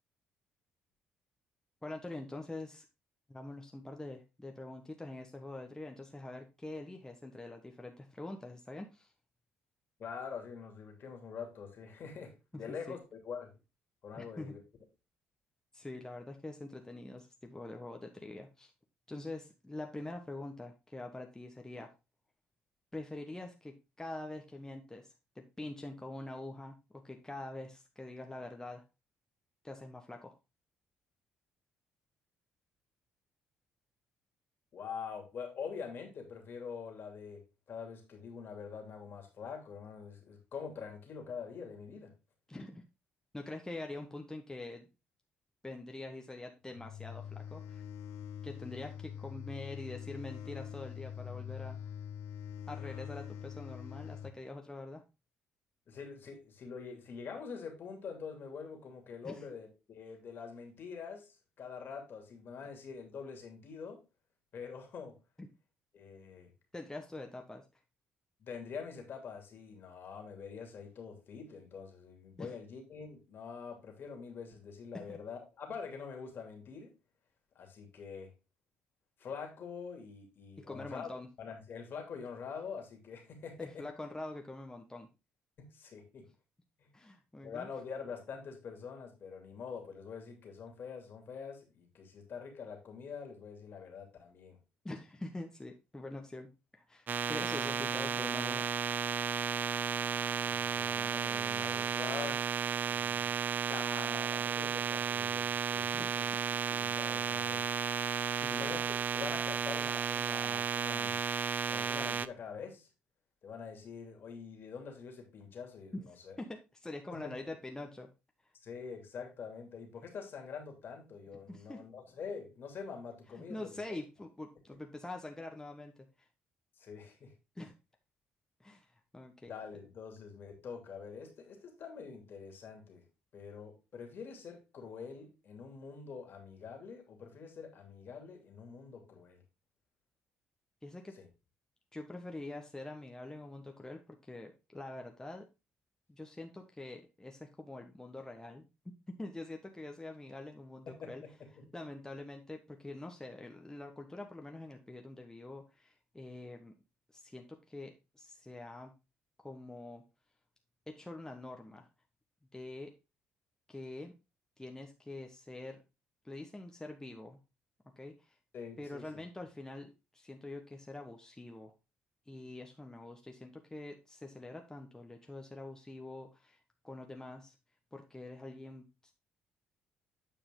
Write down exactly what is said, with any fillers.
Hola Antonio, entonces hagámonos un par de, de preguntitas en este juego de trivia. Entonces, a ver qué eliges entre las diferentes preguntas, ¿está bien? Claro, así nos divertimos un rato, sí. De lejos, Sí, pero igual, con algo de divertido. sí, la verdad es que es entretenido ese tipo de juegos de trivia. Entonces, la primera pregunta que va para ti sería, ¿preferirías que cada vez que mientes te pinchen con una aguja o que cada vez que digas la verdad te haces más flaco? Wow, bueno, obviamente prefiero la de cada vez que digo una verdad me hago más flaco, hermano. Es, es como tranquilo cada día de mi vida. ¿No crees que llegaría un punto en que vendrías y serías demasiado flaco? Que tendrías que comer y decir mentiras todo el día para volver a, a regresar a tu peso normal hasta que digas otra verdad. Si, si, si, lo lle- si llegamos a ese punto, entonces me vuelvo como que el hombre de, de, de las mentiras cada rato, así me van a decir el doble sentido, pero eh, Tendrías tus etapas. tendría mis etapas así, no, me verías ahí todo fit, entonces si voy al gym, no, prefiero mil veces decir la verdad, aparte que no me gusta mentir, así que flaco y, Y y comer un honrado, montón. para- el flaco y honrado, así Es que flaco honrado que come un montón. sí, Muy me van bien. a odiar bastantes personas, pero ni modo, pues les voy a decir que son feas, son feas, y que si está rica la comida, les voy a decir la verdad también. Sí, buena opción. Qué gracioso pintado con una hoja. Mm, a buscar. No, no, no, yo creo que sí haces eso. Sí, pintado con hoja. Sí. Imagínate, te van a captar una, una, una, men- con una mentira cada vez. Te van a decir, oye, ¿de dónde salió ese pinchazo? Y no sé. Sería como la nariz de Pinocho. Sí, exactamente. ¿Y por qué estás sangrando tanto? Yo no, no sé, no sé, mamá, tu comida es No lo que sé, está. y pu- pu- pu- empezás a sangrar nuevamente. Sí. Ok. Dale, entonces me toca. A ver, este, este está medio interesante, pero ¿prefieres ser cruel en un mundo amigable o prefieres ser amigable en un mundo cruel? Piensa que Sí. yo preferiría ser amigable en un mundo cruel porque la verdad, yo siento que ese es como el mundo real. Yo siento que yo soy amigable en un mundo cruel, lamentablemente, porque no sé, el- la cultura, por lo menos en el país donde vivo, eh, siento que se ha como hecho una norma de que tienes que ser, le dicen ser vivo, ¿ok? Sí, Pero sí, sí. realmente al final siento yo que es ser abusivo y eso no me gusta y siento que se celebra tanto el hecho de ser abusivo con los demás porque eres alguien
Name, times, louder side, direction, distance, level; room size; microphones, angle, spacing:
voice 1, 1.8-2.9 3.3-9.1 12.5-13.0 14.1-14.5 15.7-18.7 19.1-21.9 22.9-28.8 29.6-30.3 42.5-42.9 43.3-44.9 45.6-47.8 48.4-51.8 52.7-55.0 59.2-59.4 65.4-65.5 66.7-67.6 72.4-72.5 75.1-75.2 80.7-81.3 83.6-85.1 86.9-87.7 94.8-98.6 105.9-106.1 108.4-108.7 115.9-116.0 116.4-118.1 118.4-118.5 121.5-121.8 123.3-126.3 127.5-127.7 128.6-129.5 140.8-141.1 141.9-145.5 146.1-148.7 149.2-151.2 151.7-156.7 157.1-158.9 159.4-160.0 160.9-161.9 162.5-162.9 163.7-164.1 164.6-165.8 166.2-167.4 168.0-168.4 168.8-171.7 172.3-177.5 177.9-179.1, left 2 dB, 15° left, 1.3 m, -45 dB
voice 2, 10.0-13.5 14.0-14.6 34.7-42.1 55.9-64.0 64.5-65.2 65.9-66.5 68.4-77.0 77.5-78.3 79.2-81.1 81.4-83.9 85.6-86.3 86.8-86.9 87.4-94.6 100.3-102.4 102.9-103.3 103.6-106.3 106.7-107.7 108.5-111.2 111.7-112.9 113.4-116.4 117.1-117.3 118.6-124.0 124.7-124.8 126.8-127.4 129.5-133.0 133.3-139.4 141.1-141.3 150.9-151.6 168.5-169.1, left 6 dB, 55° left, 2.8 m, -45 dB
sound 1, 46.7-54.4, left 8 dB, 75° left, 0.7 m, -44 dB
sound 2, 97.1-112.3, right 7 dB, 45° right, 0.5 m, -33 dB
8.9 x 4.9 x 3.8 m
hypercardioid pair, 55°, 4 cm